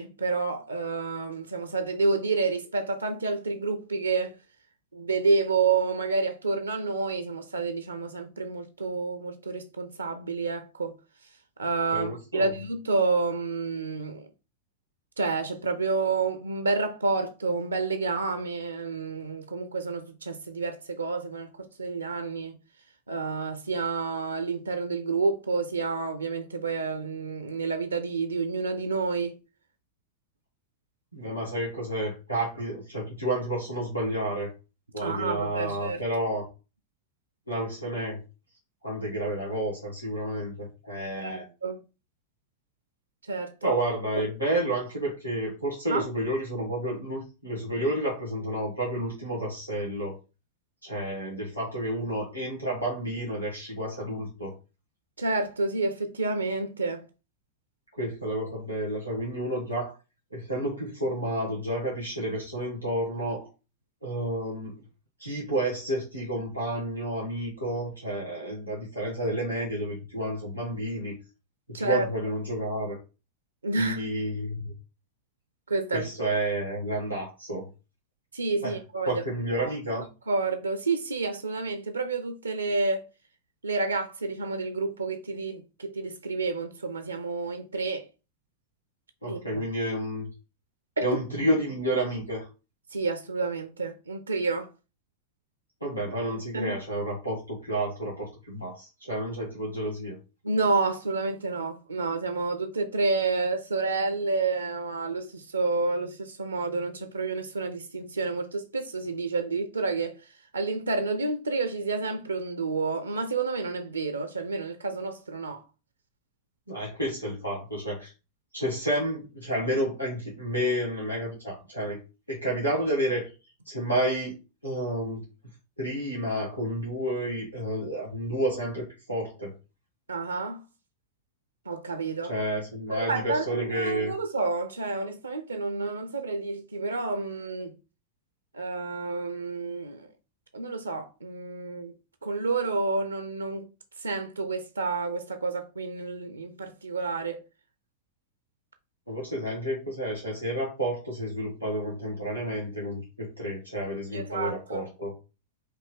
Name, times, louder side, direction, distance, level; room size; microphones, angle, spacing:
voice 1, 0.0-4.3 4.9-10.9 11.6-14.3 15.2-21.5 21.8-22.6 23.1-29.3 35.0-36.0 41.2-41.8 43.3-43.7 45.9-46.1 55.2-57.1 71.7-72.1 73.6-74.1 75.7-76.1 78.3-79.2 79.6-79.7 80.3-83.0 83.6-88.1 89.3-89.6 91.0-91.1 92.9-94.7 96.5-96.8 100.4-110.2 110.5-115.6 130.1-130.6 131.7-132.3 132.9-137.7 138.5-140.1 140.5-141.9 142.2-143.7 144.0-147.4 154.1-154.9, right 3 dB, 80° right, 0.4 m, -29 dB
voice 2, 11.9-12.5 31.1-34.5 34.9-36.4 37.5-38.2 38.8-41.5 43.6-50.2 50.8-54.5 57.9-59.9 60.3-63.5 64.0-64.7 65.2-71.1 71.7-73.0 73.8-74.7 75.9-77.7 78.6-78.8 79.0-80.1 89.2-90.3 91.0-92.5 95.8-100.2 116.7-118.1 118.5-122.0 122.3-123.2 123.6-124.4 124.6-125.2 125.8-129.5 132.3-134.1 149.1-155.1, right 1 dB, 90° left, 1.2 m, -30 dB
4.8 x 2.6 x 3.6 m
figure-of-eight pair, 90°, 0 cm